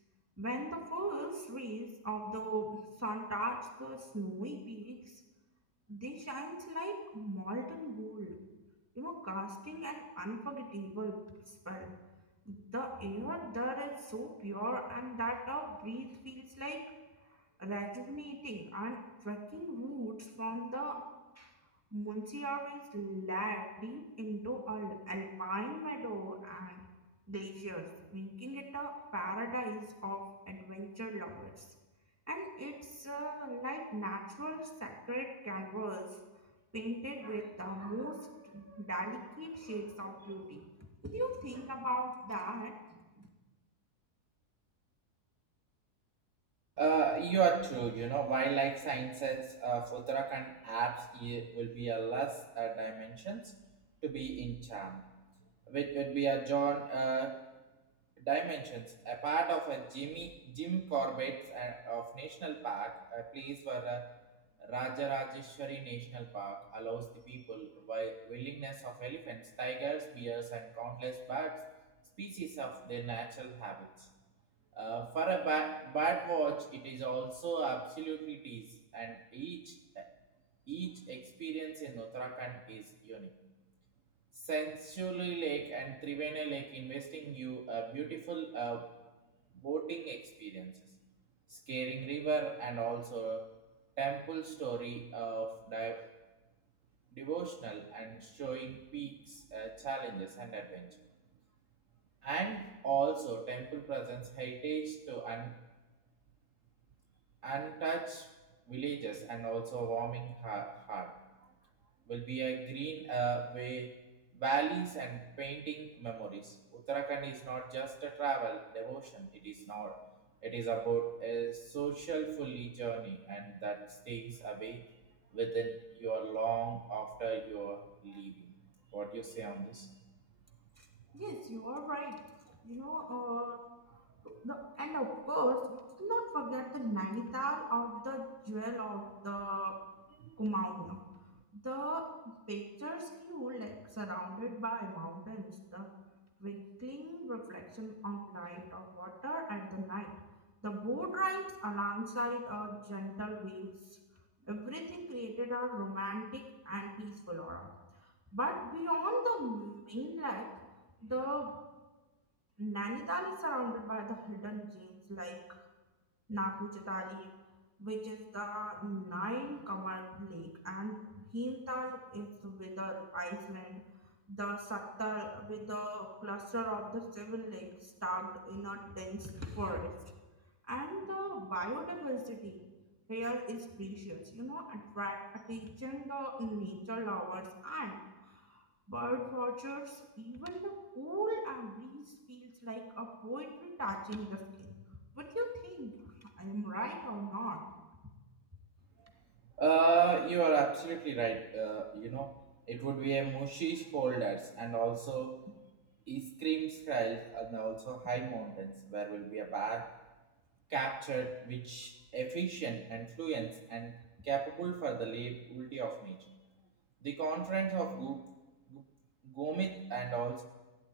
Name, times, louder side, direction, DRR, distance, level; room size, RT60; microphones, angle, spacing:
voice 1, 0.4-5.2 5.9-8.4 8.9-11.2 11.6-11.9 12.5-16.8 17.6-19.0 19.2-21.0 21.4-21.5 21.9-26.8 27.3-31.7 32.3-36.1 36.7-40.7 41.0-42.7 43.2-43.3 130.8-130.9 131.1-132.1 132.6-133.6 134.2-139.8 140.4-141.0 141.5-142.1 142.5-145.9 146.4-150.2 150.6-153.7 154.4-157.7 158.3-160.5 161.0-161.5 162.6-165.6 166.3-167.3 167.8-173.8 174.3-179.9 180.7-182.6 183.1-185.2 185.5-188.0 188.3-194.8 195.2-197.6, right 1 dB, 10° right, 1 dB, 2.6 m, -39 dB
voice 2, 46.8-53.5 54.0-55.0 55.7-57.4 58.2-64.1 64.6-71.6 72.2-74.1 74.8-80.1 80.7-83.3 84.4-88.9 89.6-90.7 91.5-93.5 94.0-96.1 97.2-101.0 102.2-105.6 107.4-108.3 108.7-111.2 112.1-113.9 114.3-120.0 120.4-124.8 125.3-128.5 128.9-129.9 140.2-140.4 199.6-202.3 202.7-205.4 206.1-209.9 210.7-216.3 217.0-218.3 218.7-218.8 219.2-220.4, right 6 dB, 55° right, 6 dB, 1.3 m, -36 dB
17.5 x 15.5 x 9.5 m, 1.2 s
omnidirectional pair, 1.7 m